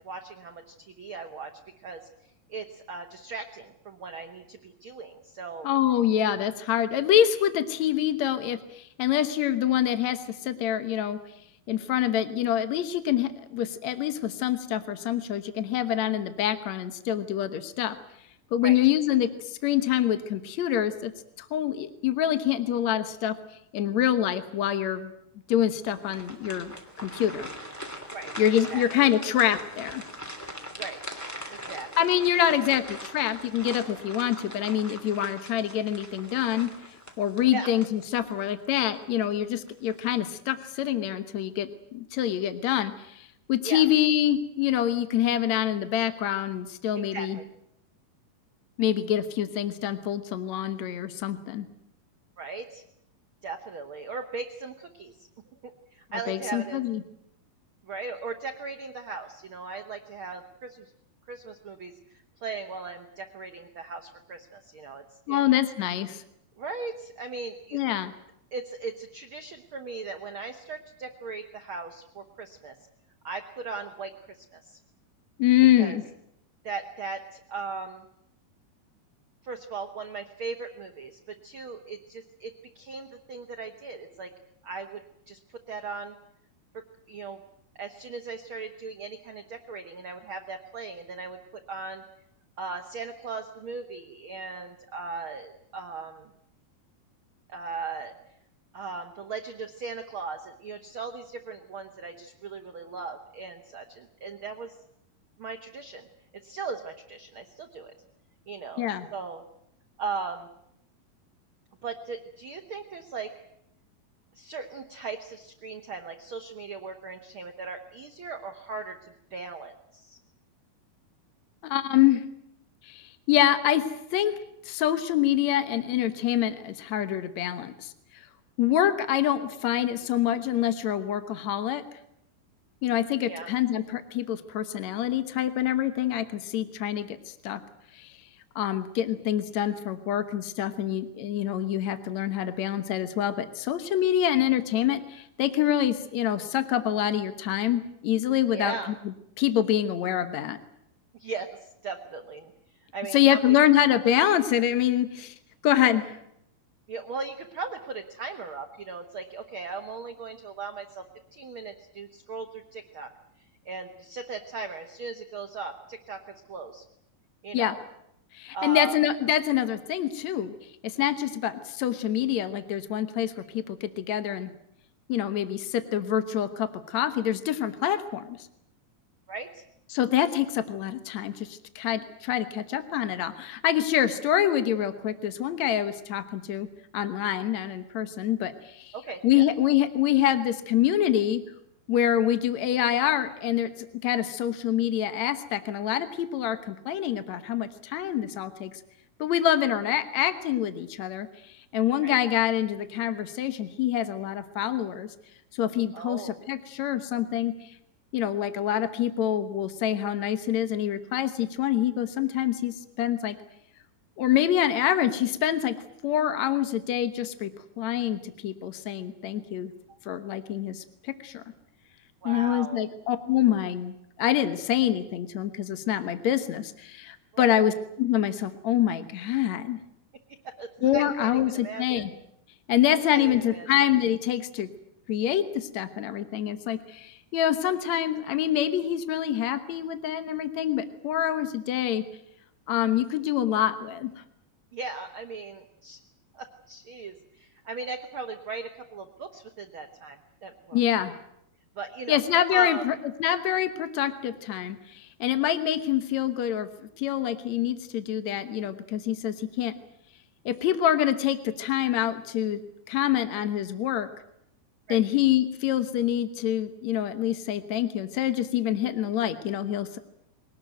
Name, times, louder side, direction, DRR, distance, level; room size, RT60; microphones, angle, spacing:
voice 1, 0.0-1.5 1.8-5.7 18.6-18.8 28.1-28.3 28.7-28.8 30.8-31.2 31.5-32.1 37.5-37.7 43.6-43.8 46.9-47.4 52.4-52.8 53.4-55.3 55.6-56.8 57.8-60.9 61.3-65.0 65.3-65.4 66.6-67.8 68.5-72.7 73.2-74.8 75.8-76.0 76.6-78.0 79.4-84.3 84.6-85.4 85.7-86.2 86.7-87.4 87.7-92.0 92.6-96.3 97.5-98.1 98.7-104.7 105.4-106.1 106.4-107.9 108.5-109.4 110.0-110.5 111.8-113.4 114.3-120.2 133.3-133.5 148.5-148.9 151.1-152.5 152.9-153.6 156.9-163.1 163.4-166.8 167.4-167.8 168.5-169.0 179.3-179.6 188.9-189.4 202.0-202.2 205.9-206.4 219.9-220.0 222.2-222.8 227.3-227.6 230.4-232.1 233.1-233.7 244.7-246.0 246.3-250.8 251.7-252.2 252.5-252.8 264.9-265.0, right 4 dB, 75° right, 6 dB, 1.2 m, -38 dB
voice 2, 5.6-11.2 11.7-18.0 18.5-21.1 21.4-23.3 23.7-25.1 25.5-27.5 28.4-30.1 32.0-36.7 37.2-47.4 48.8-51.7 56.3-57.0 65.3-66.2 67.7-68.1 75.4-76.0 108.8-109.1 121.6-122.2 122.8-123.9 124.1-124.3 124.7-127.9 128.6-131.8 132.8-137.6 137.9-138.1 138.6-148.8 149.4-150.6 153.1-155.4 155.6-156.2 167.5-167.8 168.3-170.5 170.8-174.5 175.1-178.4 179.9-186.7 186.9-188.9 189.2-191.4 191.9-198.7 199.2-205.1 205.5-207.7 208.1-213.4 214.2-215.7 216.0-217.5 217.8-219.7 220.1-221.4 222.3-229.8 230.8-232.1 232.7-234.7 235.1-242.0 242.7-244.2 250.7-251.1 252.1-256.7 257.0-259.7 260.5-262.6 262.9-264.1 264.9-270.0, left 11 dB, 65° left, 10 dB, 1.9 m, -26 dB
sound 1, 25.8-38.5 38.9-39.1 39.7-40.2, equal, 5° left, 2.2 m, -41 dB
22.5 x 19.0 x 9.2 m, 0.78 s
omnidirectional pair, 4.4 m